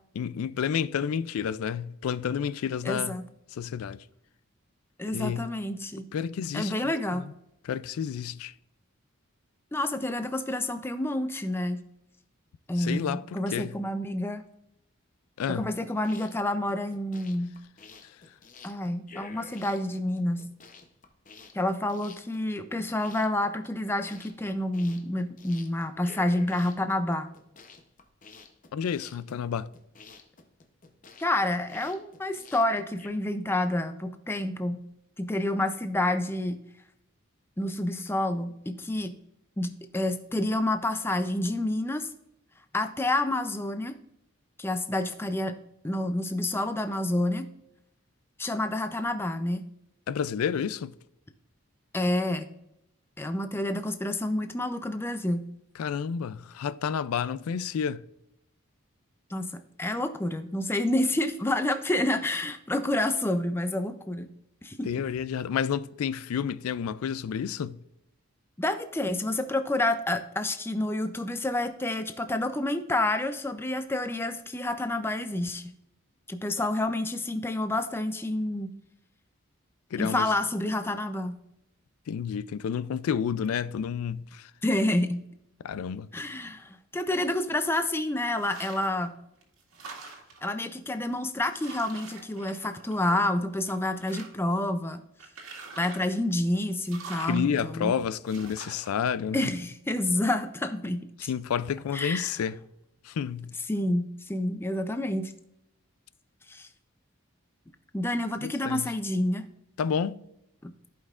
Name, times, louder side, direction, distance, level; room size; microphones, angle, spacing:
voice 1, 0.2-3.1 3.5-4.0 5.1-5.5 6.1-7.3 7.6-8.5 12.8-13.7 15.4-15.7 28.7-29.7 50.1-50.9 55.8-58.0 64.9-67.8 79.9-80.3 82.1-84.5 85.6-86.1 97.3-99.5 101.2-102.6 103.0-103.5 108.4-108.9 109.8-110.2, left 7 dB, 90° left, 0.3 m, -30 dB
voice 2, 2.8-3.2 5.0-6.0 6.5-7.3 9.7-11.8 12.7-14.4 15.5-17.5 18.6-20.5 21.5-27.3 31.2-34.8 35.2-36.6 37.6-39.2 39.6-42.1 42.7-44.0 44.6-45.6 45.8-47.5 48.4-49.6 51.9-52.5 53.2-55.5 59.3-64.3 64.6-64.9 68.6-75.7 76.3-78.7 80.0-81.4 84.6-85.2 86.1-89.1 90.4-95.0 95.8-98.0 99.3-101.3 101.9-102.3 103.7-105.3 106.5-106.7 107.9-109.4 110.6-110.7, left 1 dB, 10° left, 0.4 m, -29 dB
sound 1, 16.0-33.1, left 4 dB, 35° left, 0.7 m, -51 dB
sound 2, 88.4-89.0 89.4-90.5 91.1-91.2 91.5-93.3 93.6-94.5 95.2-96.2 96.8-97.4 98.3-98.9, right 4 dB, 85° right, 1.9 m, -44 dB
15.0 x 5.4 x 2.4 m
head